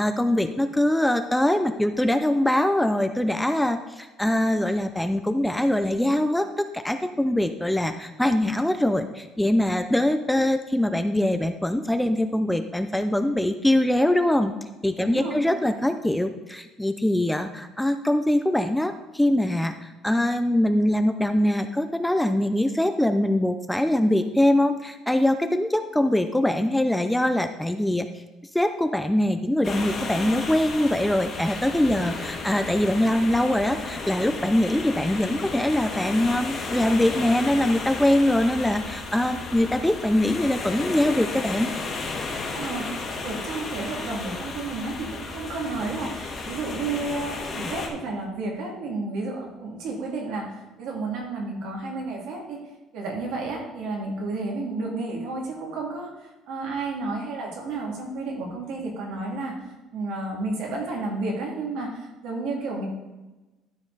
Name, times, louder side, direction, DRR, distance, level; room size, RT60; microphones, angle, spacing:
voice 1, 0.0-14.5 14.8-28.1 28.5-41.7, left 1 dB, 5° left, 8 dB, 0.4 m, -23 dB
voice 2, 15.0-15.5 42.5-52.6 52.9-62.8, right 3 dB, 70° right, -1 dB, 2.4 m, -32 dB
Waves shore surf, 29.6-47.9, left 3 dB, 35° left, 1.6 m, -33 dB
12.5 x 5.3 x 3.9 m, 1.1 s
cardioid pair, 145°, 0 cm